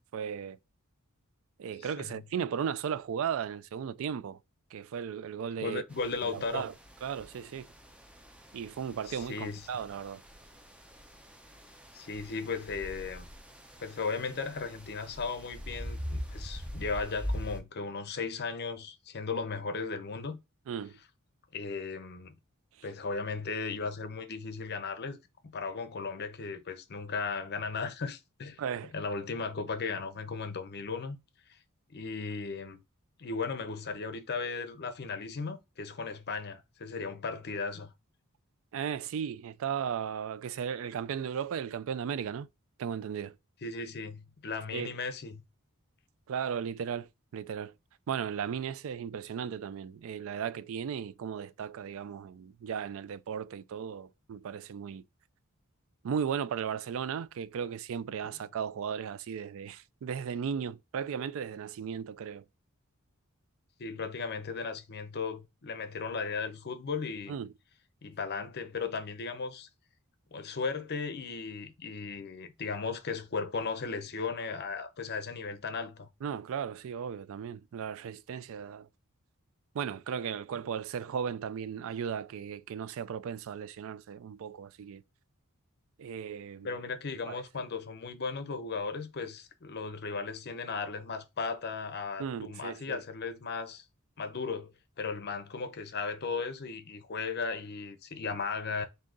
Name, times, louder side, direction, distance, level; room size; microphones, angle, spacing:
voice 1, 0.1-0.6 1.6-4.4 4.7-5.8 6.2-6.7 7.0-7.7 8.5-10.2 20.7-21.0 28.6-28.9 38.7-42.5 42.8-43.4 44.7-44.9 46.3-47.7 48.1-55.0 56.0-62.4 67.3-67.5 76.2-78.9 79.7-85.0 86.0-86.7 87.2-87.4 92.2-93.0, right 7 dB, 65° right, 0.3 m, -36 dB
voice 2, 5.6-6.6 9.1-9.6 11.9-13.3 13.8-20.4 21.5-22.3 22.8-25.2 25.4-28.6 28.9-31.2 31.9-32.8 33.2-37.9 43.6-45.4 63.8-67.3 68.0-69.7 70.3-76.1 86.6-93.8 94.2-94.7 95.0-98.9, left 4 dB, 50° left, 0.6 m, -36 dB
sound 1, 5.9-17.6, equal, 5° right, 0.5 m, -43 dB
3.9 x 2.7 x 3.6 m
head